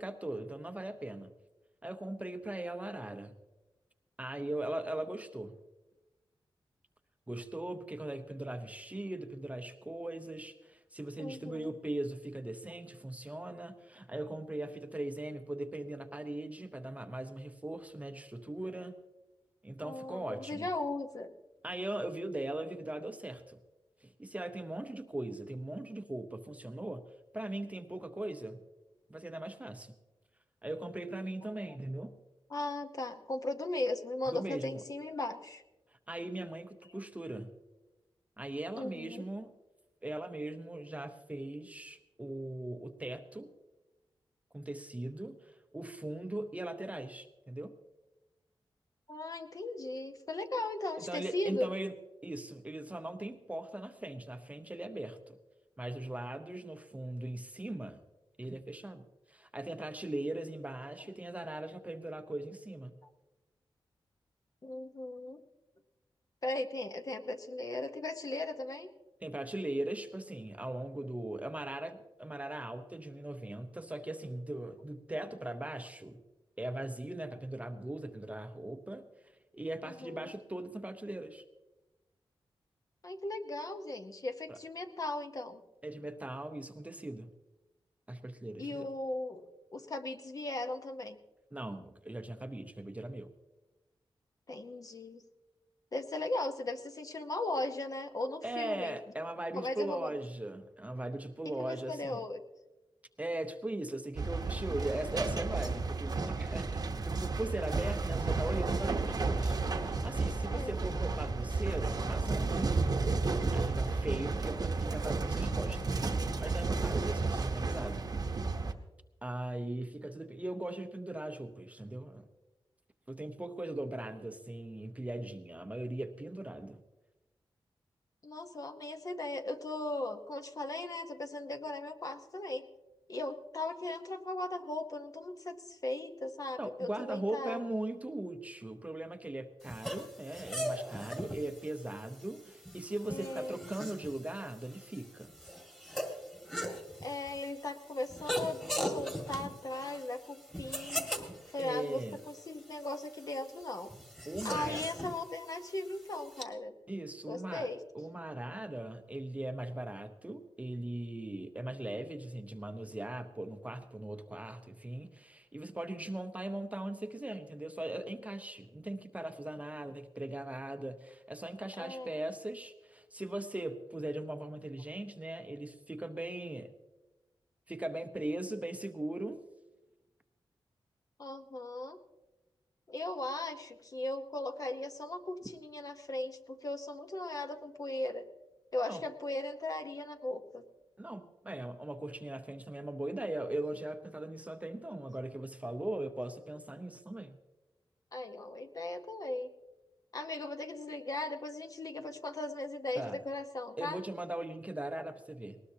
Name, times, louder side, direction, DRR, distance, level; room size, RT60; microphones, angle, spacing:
voice 1, 0.0-1.3 1.8-3.3 4.2-5.5 7.3-19.0 19.6-20.7 21.6-23.6 24.0-27.0 27.3-28.6 29.1-30.0 30.6-32.1 34.3-34.8 36.1-37.5 38.4-39.5 40.0-43.5 44.5-47.7 51.0-51.9 52.2-55.4 55.8-58.0 58.4-62.9 69.2-76.2 76.6-79.0 79.5-81.4 84.5-84.6 85.8-87.3 88.1-88.9 91.5-93.3 98.4-102.2 103.2-109.6 109.8-112.8 113.5-118.1 119.2-122.3 123.1-126.8 136.6-145.3 151.6-152.2 154.3-154.8 156.9-176.7 177.7-179.4 188.9-189.0 191.0-197.4 203.0-203.2 203.8-205.6, right 1 dB, 15° right, 8 dB, 0.7 m, -40 dB
voice 2, 11.2-11.7 19.8-21.3 32.5-35.6 38.8-39.2 49.1-51.7 64.6-65.4 66.4-68.9 79.8-80.3 83.0-85.6 88.6-89.5 89.7-91.2 94.5-95.2 95.9-99.0 99.5-100.1 101.6-102.4 110.4-110.7 128.2-132.6 133.1-137.6 143.1-143.6 147.0-151.1 151.5-153.9 154.4-156.7 157.3-157.8 171.8-172.1 181.2-182.0 182.9-188.3 188.7-190.6 198.1-199.5 200.1-204.0, left 2 dB, 40° left, 6 dB, 1.0 m, -38 dB
sound 1, 104.2-118.7, right 3 dB, 45° right, 1.0 m, -32 dB
sound 2, 139.6-156.4, equal, 5° left, 1.7 m, -41 dB
19.5 x 19.5 x 2.8 m, 1.1 s
wide cardioid pair, 140°, 9 cm